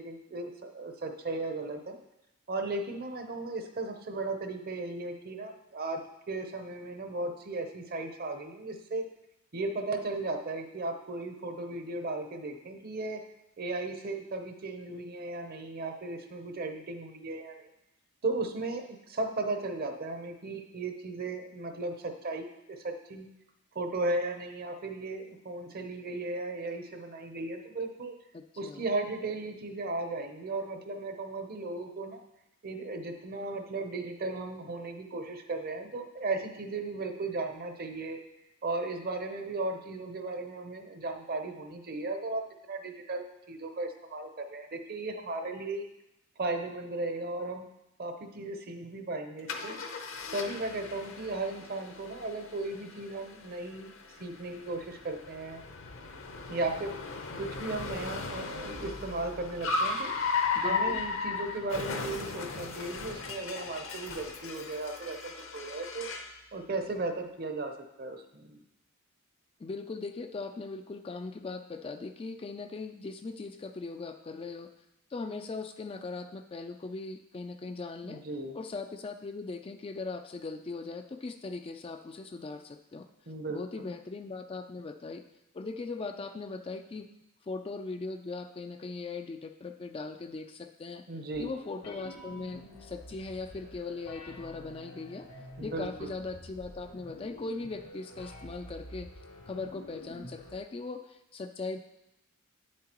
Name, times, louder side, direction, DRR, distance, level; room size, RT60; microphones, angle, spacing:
voice 1, 0.0-2.0 2.5-9.0 9.5-13.2 13.6-17.7 18.2-23.3 23.7-28.1 28.6-32.2 32.6-38.2 38.6-45.9 46.4-47.7 48.0-49.7 50.3-53.9 54.2-55.6 56.5-57.0 57.4-60.1 60.6-66.1 66.5-68.6 78.0-78.6 83.3-83.9 91.1-91.5 95.6-96.1, right 2 dB, 45° right, 6 dB, 0.8 m, -36 dB
voice 2, 28.3-28.9 60.5-61.0 69.6-74.7 75.1-78.2 78.5-83.1 83.5-85.2 85.5-87.1 87.4-91.0 91.4-95.3 95.6-99.1 99.5-101.8, left 3 dB, 25° left, 7 dB, 0.3 m, -39 dB
Car, 49.5-66.4, left 4 dB, 60° left, 0.8 m, -36 dB
sound 1, 91.3-100.6, left 1 dB, 90° left, 1.2 m, -48 dB
9.1 x 7.5 x 3.0 m, 0.89 s
head